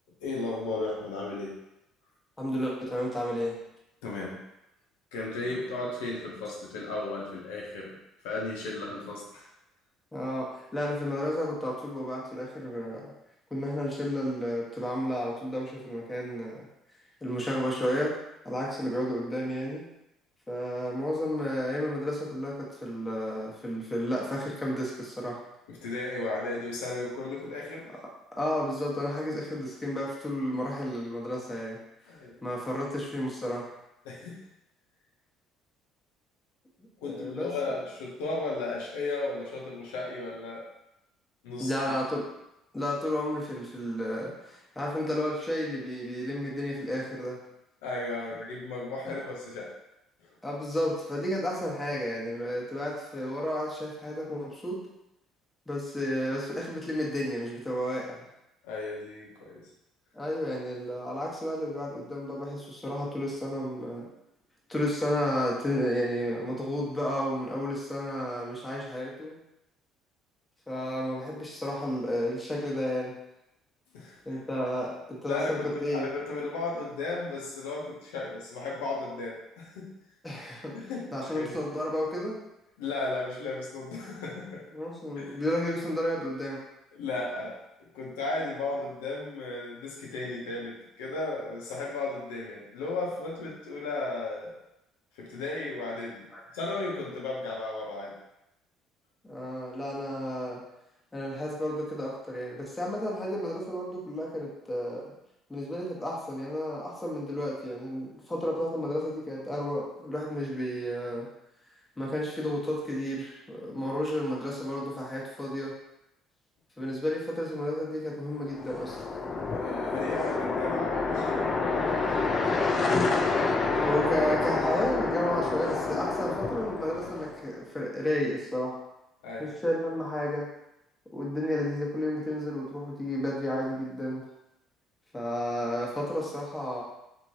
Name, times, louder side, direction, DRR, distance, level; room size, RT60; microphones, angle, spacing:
voice 1, 0.2-1.5 4.0-4.4 5.1-8.0 8.2-9.5 25.7-27.9 32.1-32.3 34.0-34.4 37.0-40.6 41.4-41.9 47.8-49.7 50.2-50.3 58.6-59.7 73.9-74.4 75.3-79.9 80.7-81.5 82.8-84.7 85.1-85.4 86.9-94.6 95.1-96.3 96.5-98.2 119.5-122.5 129.2-129.6, left 2 dB, 80° left, -3 dB, 0.6 m, -35 dB
voice 2, 2.4-3.6 10.1-13.1 13.5-16.7 17.2-18.1 18.4-19.8 20.5-25.4 28.4-31.8 32.4-33.7 37.0-37.5 41.6-42.2 42.7-47.4 50.4-54.8 55.7-58.3 60.1-64.1 64.7-69.4 70.7-73.2 74.3-76.1 80.2-80.8 81.1-82.4 84.7-86.6 99.2-100.6 101.1-105.1 105.5-111.3 112.0-115.7 116.8-119.0 123.1-123.4 123.8-128.8 129.4-130.5 131.1-134.2 135.1-136.8, equal, 15° left, -4 dB, 1.0 m, -32 dB
sound 1, 118.4-127.5, left 4 dB, 40° left, 0.4 m, -28 dB
2.9 x 2.6 x 2.6 m, 0.88 s
hypercardioid pair, 65°, 0 cm